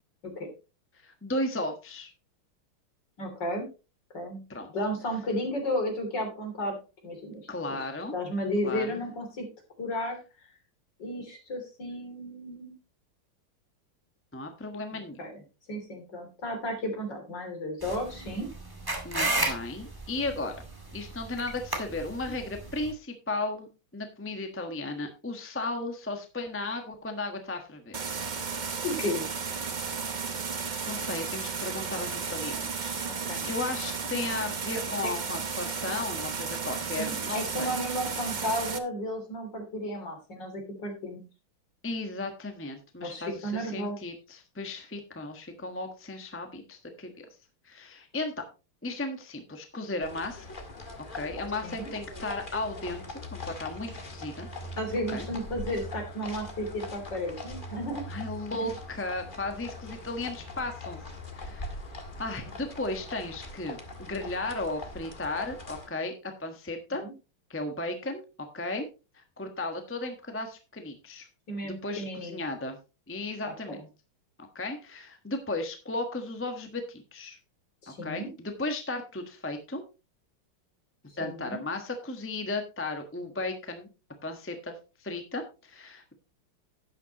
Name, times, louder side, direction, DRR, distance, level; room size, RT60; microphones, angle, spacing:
voice 1, 1.0-2.1 4.5-4.7 7.5-8.2 8.6-9.0 14.3-15.2 19.0-20.5 20.9-23.7 23.9-28.0 30.0-30.5 30.8-33.0 33.4-37.7 41.8-47.2 47.6-48.4 48.8-50.5 51.1-54.5 55.1-55.3 58.1-61.0 61.3-61.8 62.2-67.0 67.5-68.2 68.5-68.9 69.1-71.3 71.6-72.8 73.1-73.8 74.5-77.4 78.0-79.8 81.2-83.9 84.2-86.1, left 2 dB, 10° left, 5 dB, 1.0 m, -35 dB
voice 2, 3.2-3.7 4.1-4.4 4.7-6.8 7.0-7.4 7.7-7.8 8.1-9.5 9.8-10.2 11.0-12.8 14.9-15.4 15.7-18.5 28.8-29.3 33.3-33.5 35.0-35.1 37.0-41.2 43.0-44.0 51.6-51.9 54.8-58.1 58.6-58.7 67.0-67.1 71.5-72.4 73.4-73.8 77.8-78.3 81.2-81.6, equal, 55° left, 3 dB, 3.8 m, -33 dB
sound 1, 17.8-22.9, right 2 dB, 10° right, 1.9 m, -33 dB
sound 2, 27.9-38.8, right 5 dB, 80° right, 0.4 m, -34 dB
sound 3, 50.0-65.9, left 1 dB, 25° left, 1.5 m, -41 dB
11.5 x 9.3 x 3.0 m, 0.30 s
omnidirectional pair, 2.3 m